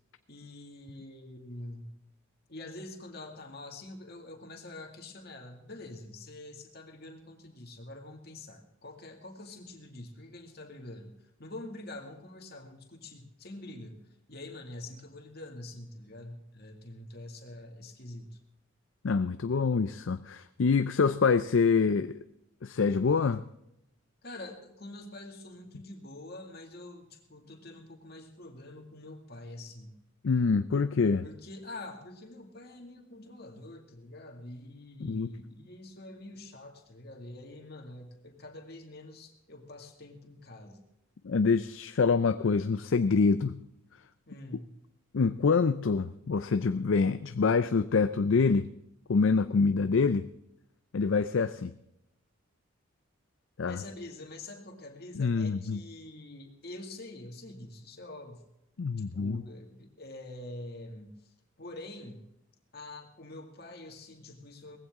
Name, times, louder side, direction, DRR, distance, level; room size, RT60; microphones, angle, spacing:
voice 1, 0.3-1.8 2.5-11.1 11.4-14.0 14.3-18.4 24.2-29.9 31.2-40.8 44.3-44.7 53.7-58.4 59.0-61.1 61.6-62.3 62.7-64.8, left 2 dB, 45° left, 3 dB, 2.2 m, -45 dB
voice 2, 19.0-22.2 22.6-23.4 30.2-31.2 35.1-35.3 41.2-43.6 45.1-48.7 49.1-50.3 50.9-51.7 53.6-53.8 55.2-55.8 58.8-59.4, left 4 dB, 65° left, 11 dB, 0.5 m, -26 dB
19.0 x 15.5 x 3.7 m, 0.83 s
head